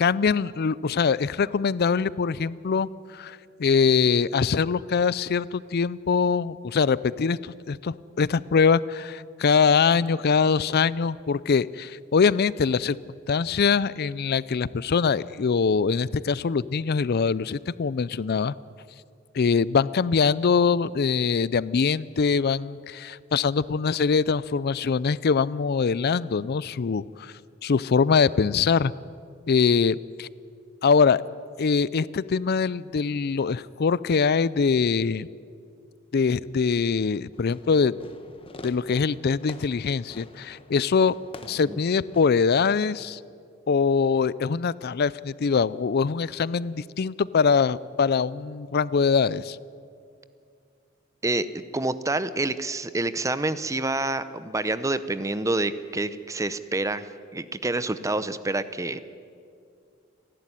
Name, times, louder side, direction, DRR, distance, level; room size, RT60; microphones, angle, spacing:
voice 1, 0.0-13.0 13.3-18.5 19.3-27.3 27.6-28.9 29.5-30.3 30.8-31.2 31.6-35.3 36.1-38.0 38.6-41.1 41.5-43.2 43.7-49.6, left 5 dB, 50° left, 19 dB, 0.4 m, -23 dB
Fireworks, 37.3-42.5, left 2 dB, 25° left, 1.3 m, -46 dB
voice 2, 51.7-59.0, right 2 dB, 15° right, 13 dB, 0.7 m, -27 dB
30.0 x 11.5 x 9.9 m, 2.3 s
head